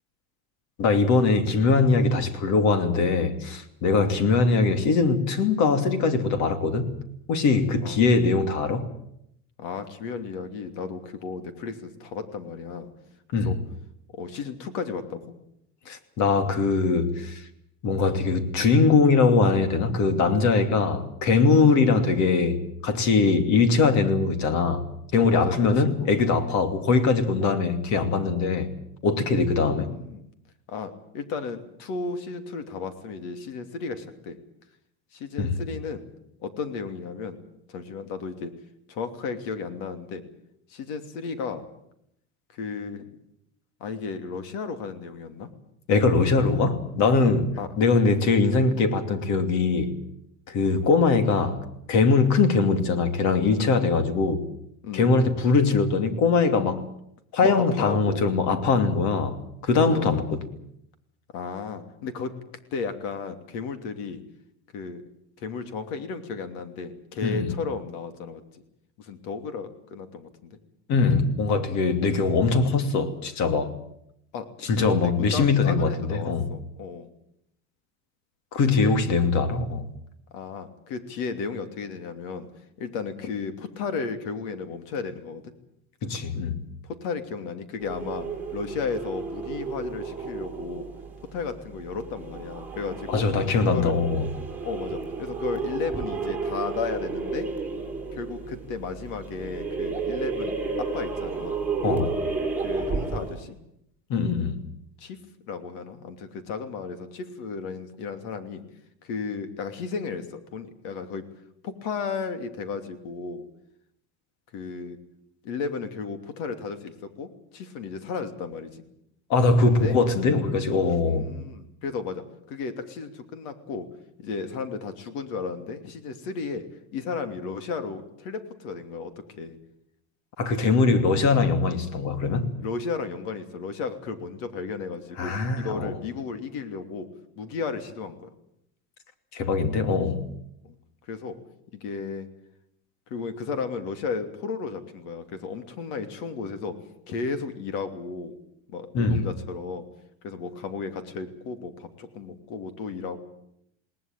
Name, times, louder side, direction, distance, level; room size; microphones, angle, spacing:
voice 1, 0.8-7.0 7.3-8.9 13.3-13.5 15.9-17.4 17.8-24.9 25.1-28.7 29.0-29.9 35.4-35.6 45.9-50.0 50.5-54.5 54.9-56.9 57.3-60.4 67.2-67.5 70.9-73.7 74.6-76.5 78.5-79.9 86.0-86.6 93.1-94.3 101.8-102.2 104.1-104.6 119.3-121.3 130.4-132.6 135.2-136.0 139.3-140.3 148.9-149.2, left 4 dB, 50° left, 2.8 m, -22 dB
voice 2, 9.6-12.9 13.4-13.6 14.1-15.2 21.6-21.8 25.2-25.6 25.8-26.3 27.4-27.7 29.3-30.3 30.7-34.4 35.1-36.0 36.4-37.4 37.7-38.5 38.9-40.2 40.7-41.6 42.5-43.1 43.8-45.5 47.6-47.7 53.6-54.0 54.8-55.2 57.4-58.2 59.8-60.2 61.3-62.4 62.7-64.2 64.7-65.0 65.4-68.6 69.0-70.6 74.3-77.1 78.7-79.0 80.3-82.5 82.8-85.5 86.8-90.9 91.3-93.3 93.7-93.9 94.6-97.5 98.1-101.6 102.6-103.6 105.0-105.2 105.5-108.6 109.0-111.3 111.6-113.4 114.5-115.0 115.4-118.8 119.7-120.0 121.0-123.9 124.2-126.7 126.9-129.6 132.6-137.1 137.4-138.3 140.6-140.7 141.1-141.4 141.7-142.3 143.1-146.8 147.1-148.4 148.7-149.8 150.2-153.2, left 5 dB, 65° left, 3.0 m, -34 dB
sound 1, 87.8-103.5, right 4 dB, 5° right, 5.0 m, -32 dB
20.5 x 19.0 x 9.0 m
cardioid pair, 145°, 35 cm